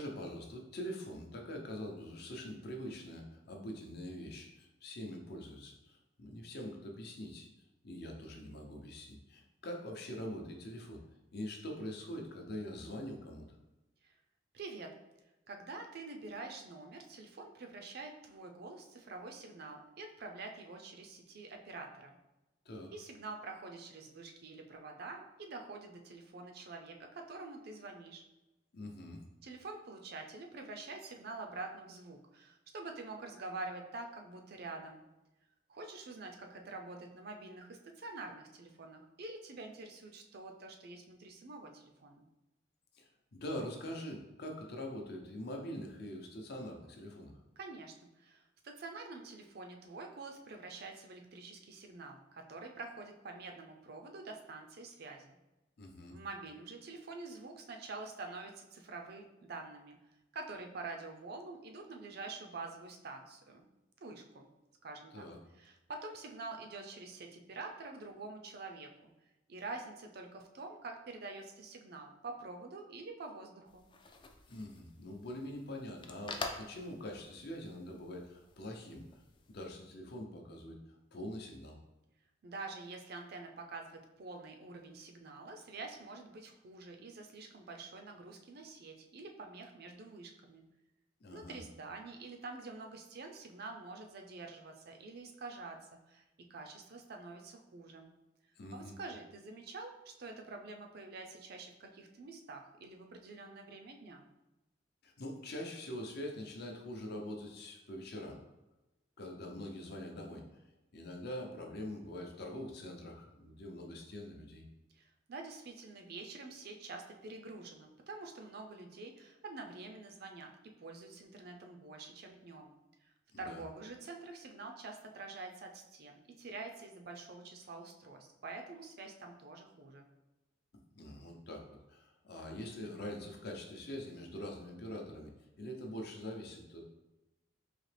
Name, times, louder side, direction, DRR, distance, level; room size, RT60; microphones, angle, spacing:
voice 1, 0.0-7.5 7.8-11.0 11.3-13.6 22.6-22.9 28.7-29.2 42.9-47.4 55.8-56.2 65.1-65.4 74.5-79.2 79.5-80.8 81.1-81.8 91.2-91.6 98.6-99.0 105.0-108.4 109.2-110.4 110.9-114.6 123.3-123.6 130.9-136.8, left 1 dB, 55° left, 1 dB, 0.7 m, -44 dB
voice 2, 14.5-15.0 15.5-22.1 22.9-28.2 29.4-35.0 35.7-42.2 47.6-55.4 56.1-60.0 60.3-63.7 64.0-64.5 64.8-65.3 65.5-69.1 69.5-73.8 82.4-90.6 91.3-96.2 96.5-98.1 98.7-104.3 114.9-122.7 123.0-130.1, right 3 dB, 55° right, 3 dB, 0.5 m, -47 dB
sound 1, 73.7-79.7, left 3 dB, 25° left, 0.4 m, -48 dB
4.0 x 2.9 x 3.3 m, 1.0 s
head